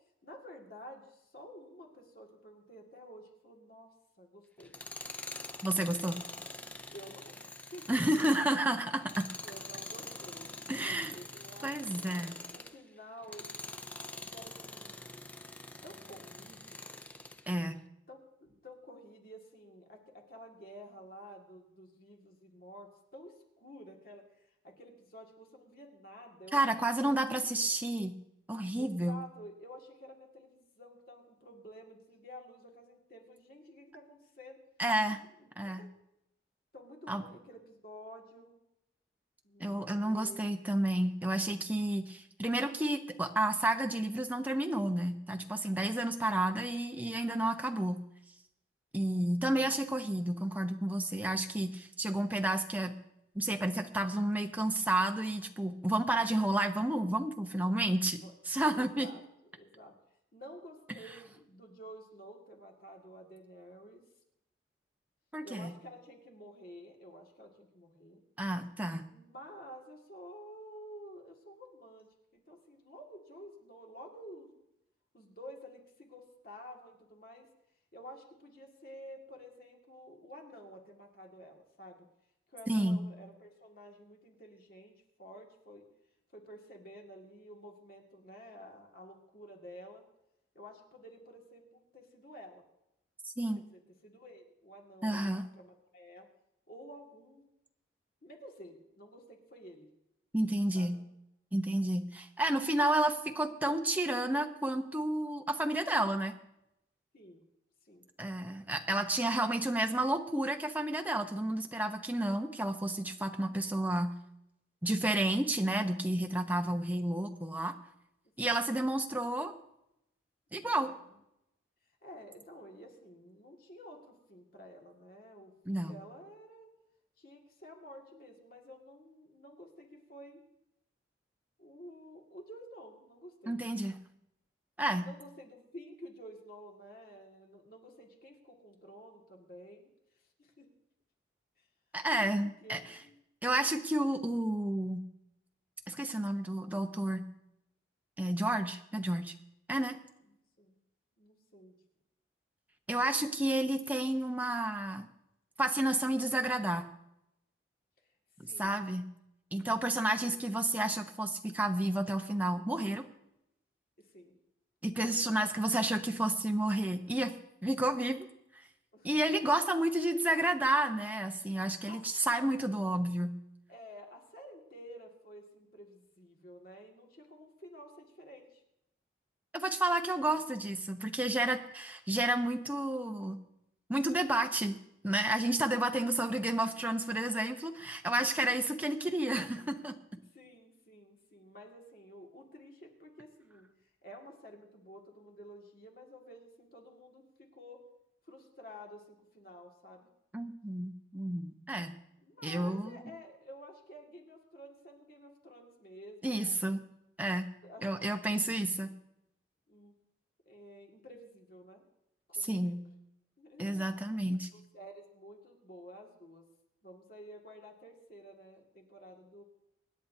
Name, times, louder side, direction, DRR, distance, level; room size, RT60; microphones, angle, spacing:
voice 1, 0.2-3.9 4.2-4.7 6.4-6.5 6.9-7.8 9.4-12.1 12.5-13.9 14.2-15.0 15.8-16.8 18.1-27.2 28.8-34.6 35.4-35.9 36.7-38.5 39.4-40.4 58.2-58.3 58.7-60.0 60.3-64.0 65.4-68.2 69.1-74.5 75.1-77.5 77.9-82.0 82.5-85.8 86.3-90.0 90.6-92.6 93.5-96.3 96.7-97.4 98.2-99.9 100.7-101.0 107.1-107.4 107.8-108.1 109.3-109.5 118.6-118.9 120.5-121.2 122.0-126.7 127.2-130.4 131.6-133.6 135.0-139.9 140.4-140.7 141.6-141.7 142.0-143.2 150.2-150.8 151.2-151.7 158.4-158.8 160.2-160.4 164.0-164.3 165.0-165.4 168.9-169.5 171.9-172.0 172.4-172.5 173.7-178.6 188.7-188.9 190.2-197.8 198.2-200.1 202.2-206.6 207.6-207.9 209.7-209.9 210.5-211.8 212.3-212.8 213.4-213.8 214.3-216.4 216.8-219.4, equal, 50° left, 1 dB, 2.0 m, -51 dB
Tools, 4.6-12.8 13.2-17.5, left 2 dB, 10° left, 0.4 m, -45 dB
voice 2, 5.6-6.2 7.9-9.3 10.7-11.1 11.6-12.4 17.5-17.8 26.5-28.1 28.5-29.2 34.8-35.2 35.6-35.8 37.1-37.2 39.6-48.0 48.9-52.9 53.3-59.1 65.3-65.7 68.4-69.1 82.7-83.0 93.2-93.6 95.0-95.4 100.3-101.0 101.5-106.3 108.2-114.1 114.8-117.8 118.4-119.5 120.5-120.9 125.7-126.0 133.5-133.9 134.8-135.1 141.9-142.8 143.4-145.0 145.9-147.2 148.2-149.3 149.7-150.0 152.9-155.1 155.6-156.9 158.4-159.1 159.5-163.1 164.8-167.3 167.6-168.3 168.5-168.6 169.0-173.4 179.5-183.4 183.9-184.8 185.0-189.9 200.3-202.0 202.4-202.9 206.2-206.8 207.2-207.5 207.8-208.9 212.4-212.8 213.6-214.5, right 1 dB, 10° right, 5 dB, 0.8 m, -31 dB
25.0 x 10.0 x 2.7 m, 0.82 s
head